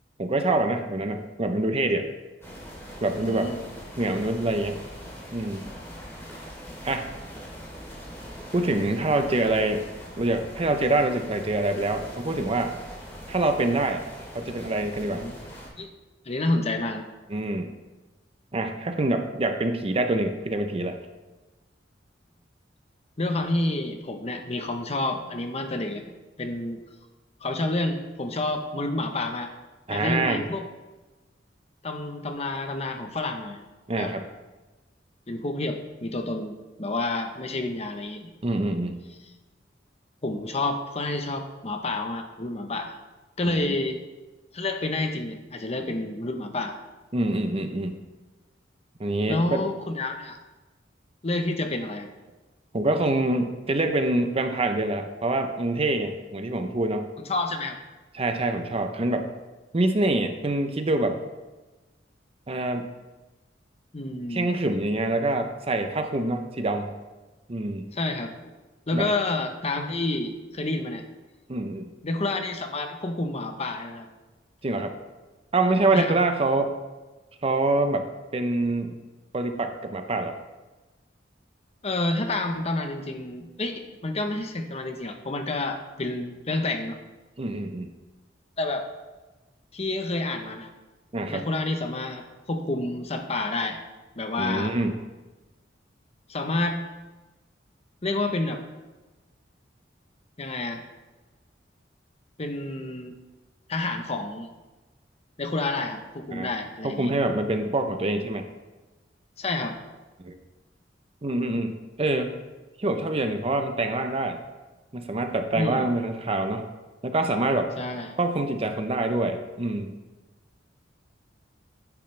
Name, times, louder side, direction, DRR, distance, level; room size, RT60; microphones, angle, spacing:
voice 1, 0.2-2.1 3.0-3.5 4.0-4.8 5.3-5.7 6.8-7.1 8.5-9.8 10.2-12.8 13.3-14.1 14.3-15.3 17.3-17.8 18.5-21.0 29.9-30.4 33.9-34.2 38.4-39.0 43.4-43.8 47.1-48.0 49.0-49.6 52.7-57.1 58.1-59.3 59.7-61.2 62.5-62.9 64.3-66.9 67.5-67.9 68.9-69.1 71.5-71.9 74.6-74.9 75.5-76.7 77.4-79.0 79.3-80.4 87.4-87.9 91.1-91.4 94.4-95.0 106.3-106.5 106.8-108.5 110.2-110.3 111.2-112.3 112.8-114.4 114.9-116.7 117.0-117.7 118.2-119.9, right 2 dB, 30° right, 7 dB, 0.7 m, -25 dB
sound 1, 2.4-15.7, equal, 15° left, 3.3 m, -42 dB
voice 2, 3.2-3.6 15.1-15.4 15.7-15.9 16.2-17.1 23.2-26.0 26.4-26.8 27.4-29.5 29.9-30.6 31.8-33.6 33.9-34.1 35.3-38.3 40.2-43.0 43.4-44.0 44.5-46.8 49.3-50.4 51.2-52.1 57.3-57.8 63.9-64.5 67.9-68.3 68.9-71.0 72.0-74.1 75.9-76.2 81.8-87.0 88.6-88.9 89.7-90.7 91.3-93.8 94.1-94.7 96.3-96.8 98.0-98.6 100.4-100.8 102.4-103.1 103.7-104.5 105.4-107.1 109.4-109.8 115.5-115.9 117.8-118.1, left 2 dB, 35° left, 6 dB, 0.9 m, -29 dB
10.5 x 9.8 x 3.3 m, 1.1 s
head